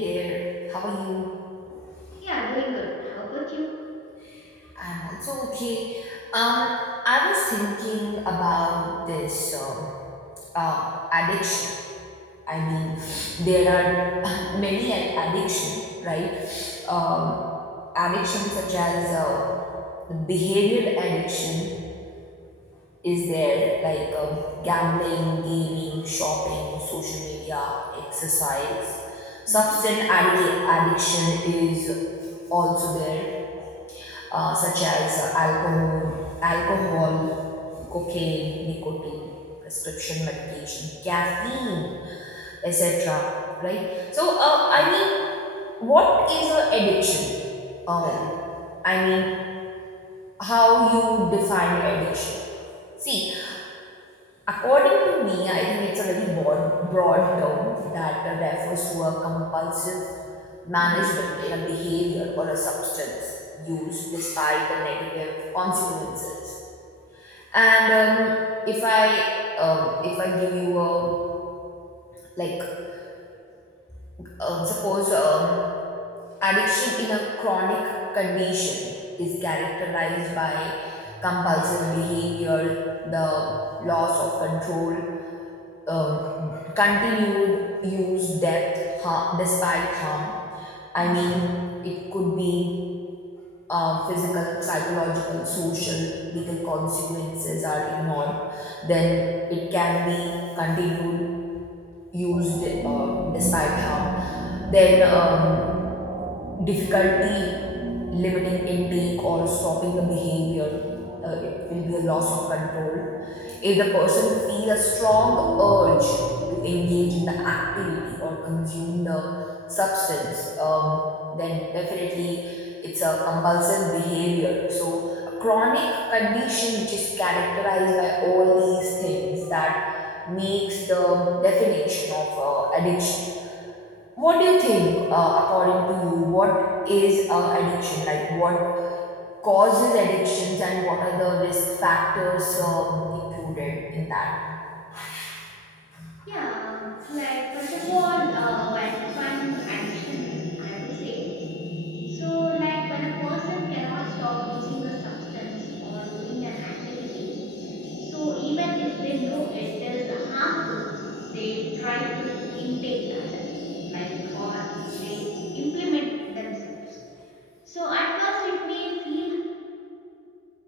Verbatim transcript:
Here, how are you? Yeah, doing good. How about you? I'm also okay. Um, I was thinking about this um, uh, addiction. I mean, there are many ad- addiction, right? Um, Addiction such as uh, behavioral addiction is there, like um, gambling, gaming, shopping, social media, exercise. Substance addic- addiction is also there, uh, such as uh, alcohol, alcohol, cocaine, nicotine, prescription medication, caffeine, et cetera. Right? So, uh, I mean, what is an addiction? Um, I mean, how you define addiction? See, according to me, I think it's a very broad, broad term that uh, refers to a compulsive management in a behavior or a substance used despite the negative consequences. And um, if I um, if I give you a like uh, suppose um, addiction in a chronic condition is characterized by compulsive behavior, the loss of control, um, continued use, death, harm, despite harm. I mean, it could be uh, physical, psychological, social, legal consequences are ignored. Then it can be continued used uh, despite harm. Then um, difficulty limiting intake or stopping the behavior. Uh, it will be a loss of control. If the person feels a strong urge to engage in the activity or consume the substance, um, then definitely it's a compulsive behavior. So a chronic condition which is characterized by all these things that makes the definition of uh, addiction. What do you think, uh, according to you, what is uh, addiction? Like, what causes addictions and what are the risk factors um, included in that? Yeah, um, like first of all, uh, when defining the addiction, I would say so, like when a person cannot stop using a substance or doing an activity, so even if they know it is harmful, they try to intake that, like, or they implement themselves. So, at first, it may feel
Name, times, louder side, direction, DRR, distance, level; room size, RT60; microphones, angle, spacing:
voice 1, 0.0-1.4 1.7-1.9 4.2-4.4 4.8-9.9 10.5-11.7 12.5-17.4 17.9-19.5 20.1-21.7 23.0-32.0 32.5-33.3 33.6-37.4 37.8-39.3 39.6-43.3 43.6-45.2 45.8-47.3 47.9-48.3 48.8-49.4 50.4-52.6 53.0-53.6 54.5-60.0 60.6-66.5 67.2-68.4 68.7-71.2 72.4-73.0 74.2-75.6 76.4-78.9 79.2-85.1 85.9-91.5 91.8-92.8 93.7-101.3 102.1-105.7 106.6-107.5 108.1-110.9 111.2-116.2 116.5-121.0 121.3-133.5 134.2-139.0 139.4-144.6 144.9-145.4 145.9-146.3 147.0-147.2 147.6-147.7 164.9-165.0, left 1 dB, 15° left, -4 dB, 0.8 m, -23 dB
voice 2, 2.2-3.7 29.5-29.7 60.8-61.0 61.4-61.5 91.0-91.2 146.3-151.3 152.1-157.4 158.0-160.8 161.3-163.3 163.9-164.6 164.9-165.2 165.5-167.0 167.7-169.3, equal, 35° left, -5 dB, 2.2 m, -29 dB
sound 1, 102.3-118.2, right 2 dB, 30° right, 0.6 m, -33 dB
sound 2, 147.7-166.0, left 1 dB, 55° left, 0.8 m, -35 dB
15.5 x 6.9 x 4.5 m, 2.8 s
head